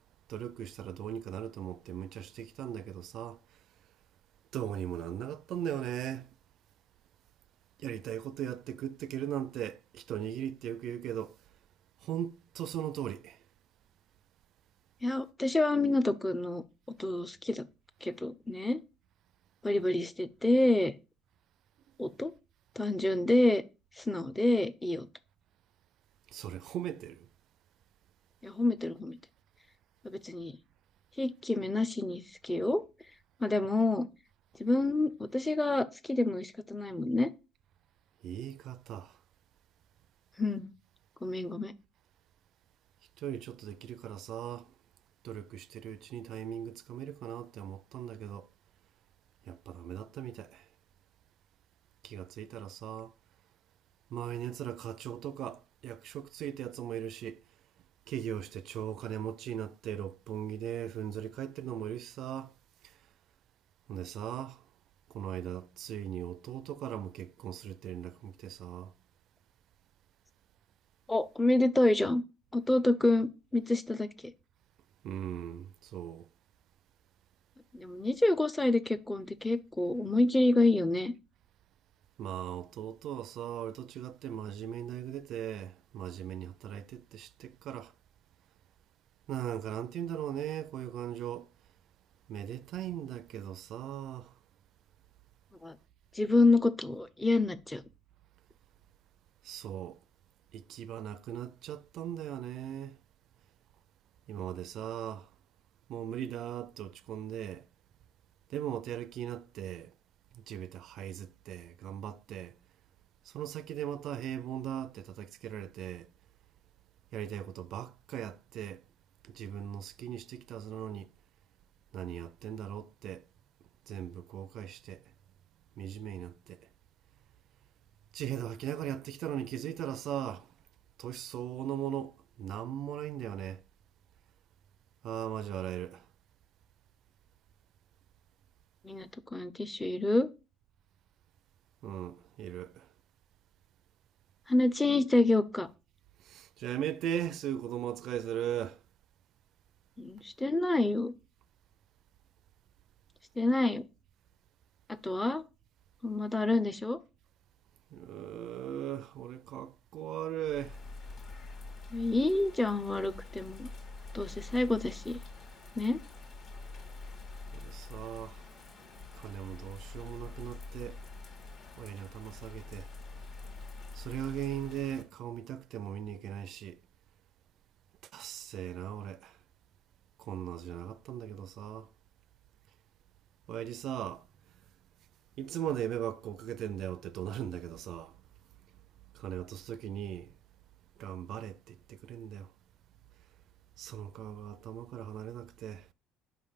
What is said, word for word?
努力したらどうにかなると思って無茶してきたんだけどさ、どうにもなんなかったんだよね。やりたいことやって食ってけるなんて一握りってよく言うけど、ほんとその通り。いや、私は湊くんの音好きだけどね。バリバリしてて、音単純で素直でいい音。それ褒めてる？いや、褒めてる褒めてる。別に、ひっき目なしに好きよ。まあでも、自分、私が好きでも仕方ないもんね。言い方。うん。ごめんごめん。一人ちょっとできるからさ、努力してるうちにタイミングつかめるかなって思ったんだけど、やっぱダメだったみたい。気がついたらさ、周りのやつら課長とか役職ついたやつもいるし、起業して超金持ちになって六本木でふんぞり返ってるのもいるしさ。ほんでさ、この間ついに弟からも結婚するって連絡も来てさ。あ、おめでたいじゃん。弟くん、三つ下だっけ？うん、そでもにじゅうごさいで結婚って結構思い切りがいいよね。う。まあ弟はさ、俺と違って真面目に大学出て真面目に働いてって知ってっから、なんかなんて言うんだろうね、こういう感情。めでたいんだけどさ。なんか自分のこと嫌になっちゃう。そう、行き場なくなっちゃったんだよね。今までさ、もう無理だーって落ち込んで、でもお手やる気になって地べた這いずって頑張って、その先でまた平凡だって叩きつけられて、やりたいことばっかやって自分の好きにしてきたはずなのに、何やってんだろうって全部後悔して惨めになって、地平道吐きながらやってきたのに気づいたらさ、年相応のものなんもないんだよね。ああ、マジ笑える。湊くん、ティッシュいる？うん、いる。鼻チンしてあげようか。じゃあやめて、すぐ子供扱いする。うんしてないよ。してないよ。あとはまだあるんでしょ？うー、俺かっこ悪い。いいじゃん、悪くても。どうせ最後だし。ね？俺さ、金もどうしようもなくなって親に頭下げて、それが原因で顔見たくても見に行けないし、達成な俺。こんなはずじゃなかったんだけどさ。親父さ、いつまで夢ばっか追っかけてんだよって怒鳴るんだけどさ、金落とすときに頑張れって言ってくれんだよ。その顔が頭から離れなくて。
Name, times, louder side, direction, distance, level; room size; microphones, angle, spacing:
voice 1, 0.3-3.4 4.5-6.3 7.8-11.4 12.0-13.4 26.3-27.3 38.2-39.2 43.2-44.7 45.2-48.5 49.4-50.7 52.0-53.1 54.1-57.4 58.1-62.5 63.9-64.6 65.1-68.9 75.0-76.3 82.2-87.9 89.3-91.5 92.3-94.3 99.4-100.0 100.5-103.0 104.3-105.3 105.9-107.7 108.5-109.9 110.3-112.6 113.3-116.1 117.1-118.8 119.2-121.1 121.9-123.2 123.9-125.0 125.8-126.6 128.1-130.5 131.0-133.6 135.0-136.1 141.8-142.9 146.2-148.8 157.9-160.8 167.5-168.4 169.1-171.0 171.8-172.9 173.9-176.8 178.1-179.4 180.2-181.9 183.5-184.3 185.4-188.2 189.1-190.3 191.0-192.5 193.8-195.9, right 10 dB, 60° right, 0.4 m, -39 dB
voice 2, 15.0-16.6 17.0-17.6 18.0-18.8 19.6-20.9 22.0-22.3 22.8-23.6 24.0-25.1 28.4-29.2 30.0-30.6 31.2-32.8 33.4-34.1 34.6-37.3 40.4-40.7 41.2-41.7 71.1-72.2 72.5-74.1 77.7-81.1 95.6-95.8 96.1-97.8 138.8-140.3 144.5-145.7 150.0-151.1 153.4-153.8 155.0-155.4 156.0-157.0 161.9-163.7 164.1-165.2 165.8-166.0, left 2 dB, 10° left, 0.5 m, -28 dB
Bird vocalization bird call bird song / Rain, 160.4-175.0, left 3 dB, 50° left, 1.4 m, -46 dB
5.2 x 3.3 x 5.6 m
cardioid pair, 100°, 0 cm